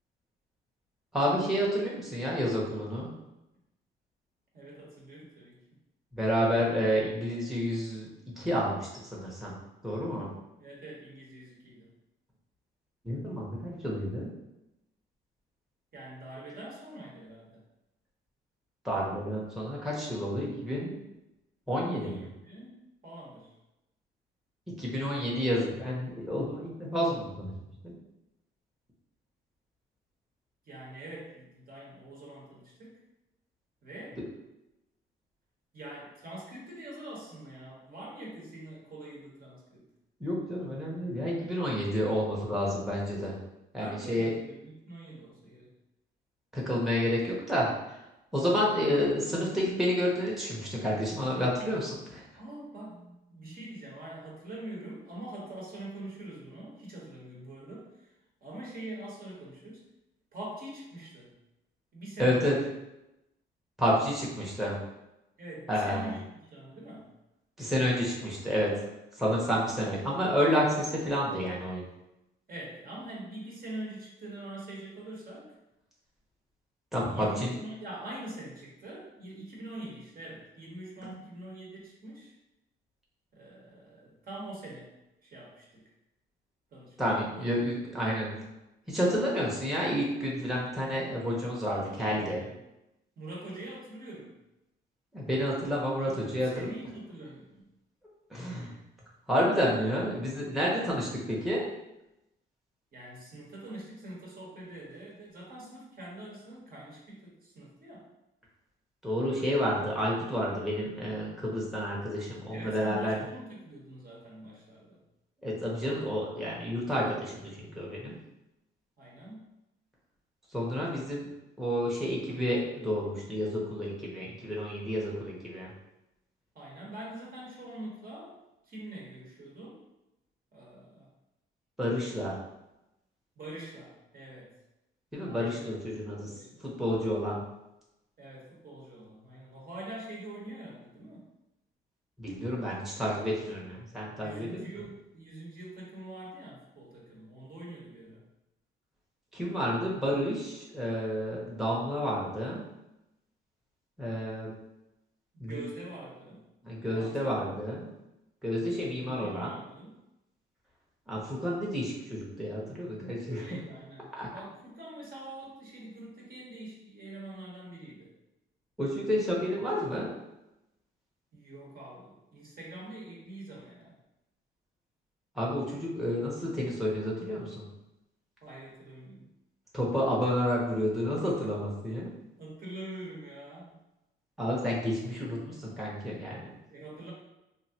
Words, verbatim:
Abi şeyi hatırlıyor musun ya yaz okulunu? Evet, hatırlıyorum tabii ki. Beraber e, İngilizce yüz iki almıştık sanırsam. Doğru mu? Evet, evet, İngilizce yüz iki idi. Ne zamandı? Kaç yılıydı? Yani darbeden sonraydı herhalde. Darbeden sonra kaç yıl oluyor? iki bin on yedi mi? on yedi falandır. iki bin on yedi yazı. Ben o zaman ilk defa o zaman tanışmıştık. Yani evet, aynen o zaman tanıştık. Ve D- yani transkripte de yazar aslında ya. Var mı yakın senin kolayında transkript? Yok canım önemli değil ya. iki bin on yedi olması lazım bence de. Yani Ben de öyle şeye hatırlıyorum. iki bin on yedi olsa gerek. takılmaya gerek yok da. O zaman e, sınıfta ilk beni gördüğünü ne düşünmüştün kardeşim? Onu bir hatırlıyor musun? Aa bak, bir şey diyeceğim. Ay, hatırlamıyorum ama hatta az sonra konuşuruz bunu. Hiç hatırlamıyorum bu arada. Ama şeyi az sonra konuşuruz. P U B G çıkmıştı. Bir sene Evet, evet. önce. P U B G çıkmıştı. Evet, bir sene önce Ee, çıkmıştı ama değil mi? Bir sene önce çıkmıştı, evet. Sanırsam bir sene önce. Ama Early Access'te filandı yani oyun. Evet, ama hani bir, bir sene önce çıktığını varsayacak olursak Tamam, yirmi üç P U B G'nin Mart, ya aynı sene çıktı. Y- iki bin on yedi işte, evet. yirmi üç Mart iki bin on yedide çıkmış. Ee, tam o sene şey yapmıştık. tamam, Tanışmıştık. y- y- aynen. Hiç hatırlamıyor musun ya? İlk gün filan bir tane e, hocamız vardı, keldi. Murat Hoca'yı hatırlıyorum. E, Beni hatırlama, Murat Ama Hoca'yı hatırla. seni hiç hatırlamıyorum. Harbiden mi ya? Biz nerede tanıştık peki? Yani sınıfta tanıştık, sınıfta sohbet ede ede. Zaten sınıf kendi arasında kaynaşık bir t- sınıftı ya. Doğru, şey vardı. Aykut vardı benim, e, Kıbrıs'tan arkadaşım. Onunla Evet, siz başta beraber. çok takılıyordunuz zaten başlarda. E, tabii canım, o yani yurt arkadaşımdı çünkü o benim. Aynen. Sonra bizim o şey ekibi doğmuştu. Yaz okulu ekibi. iki bin on yedi yaz okulu ekibi. Aynen. Ben de zaten çoğunlukla kimle görüşüyordum? Ee, Barış'la. Barış'la. Evet. Değil mi? Aynen Barış'tı o öyle. çocuğun adı. Barış'la. Futbolcu olan. Evet, futbolcu olan. Aynen. O hala şeyde oynuyor herhalde, değil mi? Bilmiyorum, ben hiç takip etmiyorum ya. Sen takip ediyor Yüzüncü musun? yıl yüzüncü yıl takımı vardı ya, futbol takımı. Onda oynuyordu bir ara. Kim vardı? Barış, e, Damla vardı. E, bir Gözde vardı. Gözde Fatih vardı. vardı. Gözde şey, mimar Furkan olan. vardı. Aa, Furkan ne değişik bir çocuktu ya, hatırlıyor musun gerçekten? Öyleydi aynen. Bak, Furkan mesela o şeydi, gruptaki en değişik elemanlardan biriydi. O çocuktan hiç haberin var mı? Yok abi. Instagram'da ekliyiz ama yani. Abi o çocuk e, nasıl tenis oynuyordu, hatırlıyor musun? Hayır, hatırlamıyorum. Topa abanarak vuruyordu. Nasıl hatırlamazsın ya? Hatırlamıyorum ya. Abi sen geçmişi unutmuşsun kanki yani. E, hatırlamıyorum.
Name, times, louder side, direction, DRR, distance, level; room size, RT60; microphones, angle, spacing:
voice 1, 1.1-3.1 6.1-9.6 9.8-10.3 13.0-14.3 18.8-21.0 21.7-22.3 24.8-27.5 27.8-28.0 40.2-43.4 43.7-44.3 46.5-48.0 48.3-52.3 62.2-62.5 63.8-64.8 65.7-66.1 67.6-68.9 69.1-71.9 76.9-77.6 81.0-81.1 87.0-88.4 88.9-92.4 95.1-96.7 98.3-98.7 99.3-101.6 109.0-113.2 115.4-118.2 120.5-121.3 121.6-125.7 131.8-132.4 135.1-136.3 136.6-137.4 142.2-144.7 149.3-152.6 154.0-154.5 155.4-155.6 156.6-157.9 158.4-159.6 161.1-163.4 164.2-164.3 168.8-170.1 175.3-177.6 179.7-182.1 184.4-186.5, equal, ahead, -5 dB, 0.8 m, -30 dB
voice 2, 4.5-5.6 10.6-11.9 15.9-17.6 21.9-22.8 23.0-23.5 30.7-33.0 33.8-34.3 35.7-39.8 43.8-45.7 52.3-58.2 58.4-59.8 60.3-61.3 61.9-62.6 65.4-67.1 72.5-75.5 77.1-82.4 83.3-84.9 85.2-85.8 86.7-87.0 87.3-87.5 91.8-92.6 93.2-94.4 95.5-95.7 96.0-97.7 102.9-108.1 112.5-115.0 119.0-119.4 126.5-128.4 128.6-129.8 130.5-131.1 133.4-134.5 135.3-135.7 136.2-136.7 138.2-141.2 144.2-148.2 155.4-156.4 156.9-157.4 159.0-159.9 163.3-168.1 171.3-173.9 178.4-179.2 182.4-183.8 186.7-187.1, right 1 dB, 50° right, -4 dB, 1.1 m, -44 dB
3.0 x 2.5 x 2.8 m, 0.92 s
cardioid pair, 90°, 20 cm